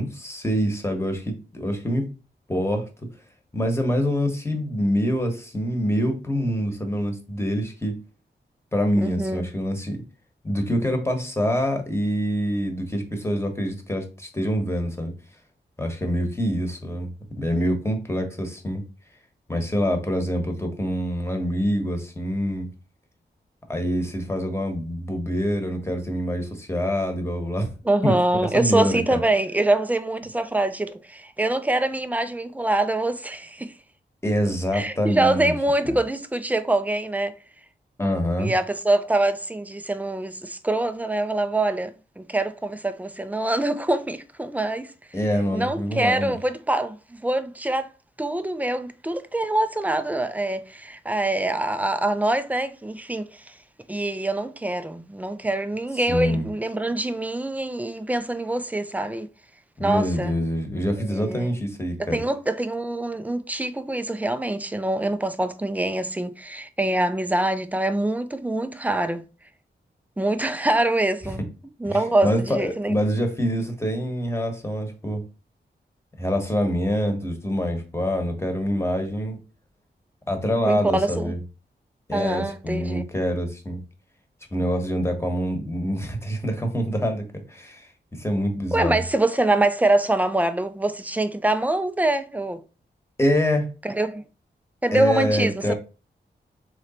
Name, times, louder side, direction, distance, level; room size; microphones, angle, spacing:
voice 1, 0.0-2.1 2.5-2.9 3.5-8.0 8.7-10.0 10.4-15.1 15.8-17.1 17.4-18.8 19.5-22.7 23.7-27.7 28.0-28.1 28.5-29.2 34.2-35.5 35.8-36.0 38.0-38.5 45.1-46.3 56.1-56.5 59.8-62.2 71.8-75.2 76.2-79.4 80.3-81.4 82.1-83.8 84.5-89.0 93.2-93.7 94.9-95.7, equal, 15° left, 1.2 m, -25 dB
voice 2, 9.0-9.4 27.9-33.7 34.7-37.3 38.4-44.9 45.5-47.9 48.2-53.5 53.9-59.3 59.8-60.3 61.0-61.5 62.1-69.2 70.2-71.4 71.8-72.9 80.7-81.3 82.1-83.1 88.7-92.6 93.8-94.2 94.8-95.7, right 2 dB, 10° right, 0.5 m, -24 dB
3.9 x 3.2 x 4.3 m
wide cardioid pair, 85°, 18 cm